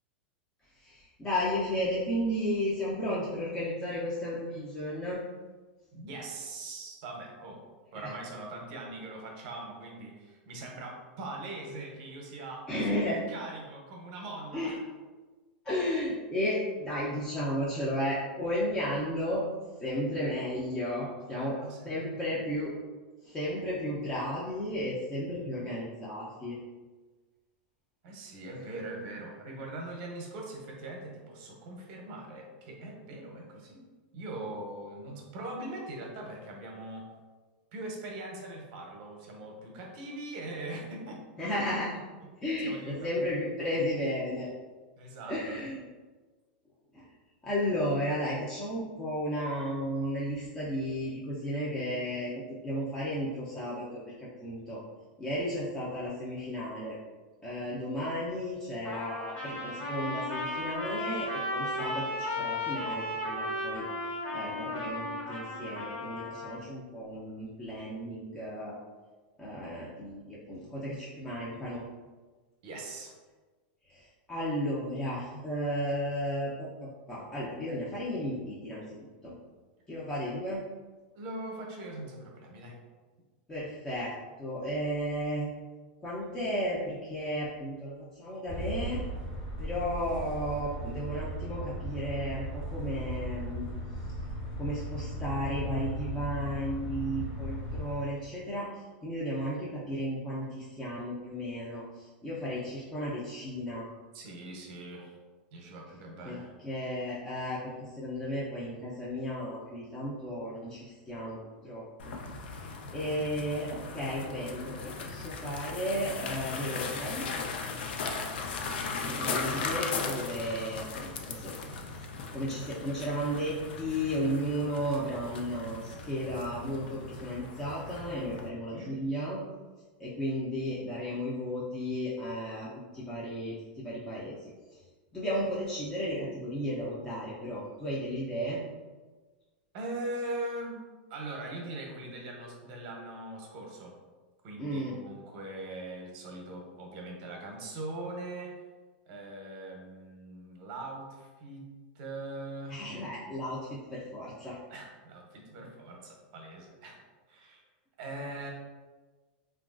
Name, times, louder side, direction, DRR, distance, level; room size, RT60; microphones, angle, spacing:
voice 1, 0.8-5.2 8.0-8.1 12.7-13.2 14.5-14.8 15.6-19.4 19.8-21.6 21.8-22.7 23.2-26.6 41.4-42.0 42.4-44.5 45.3-45.8 46.9-47.0 47.4-54.8 55.2-57.0 57.4-63.9 64.3-68.8 69.4-71.8 73.9-79.0 79.2-79.3 79.9-80.6 83.5-84.1 84.4-85.5 86.0-89.0 89.6-93.7 94.6-103.8 106.3-106.4 106.6-111.4 111.6-112.1 112.4-117.3 119.0-121.6 121.9-122.0 122.3-129.4 130.0-134.8 135.1-138.6 144.6-144.9 152.7-154.6, equal, 15° left, -7 dB, 0.4 m, -34 dB
voice 2, 5.9-7.6 7.9-14.8 21.2-22.4 28.0-33.8 34.1-37.1 37.7-41.2 42.6-43.7 45.0-45.7 72.6-73.1 81.1-82.8 104.1-105.1 105.5-106.5 128.7-129.0 139.7-140.8 141.1-143.9 144.4-148.6 149.1-151.7 151.9-152.8 154.7-157.0 157.3-157.6 158.0-158.5, right 2 dB, 50° right, 0 dB, 0.7 m, -41 dB
Trumpet, 58.8-66.7, left 1 dB, 30° left, 0.8 m, -35 dB
sound 1, 88.5-97.9, equal, 65° left, 0.8 m, -37 dB
sound 2, 112.0-128.5, left 4 dB, 80° left, 0.4 m, -38 dB
2.9 x 2.4 x 2.4 m, 1.3 s
supercardioid pair, 140°, 6 cm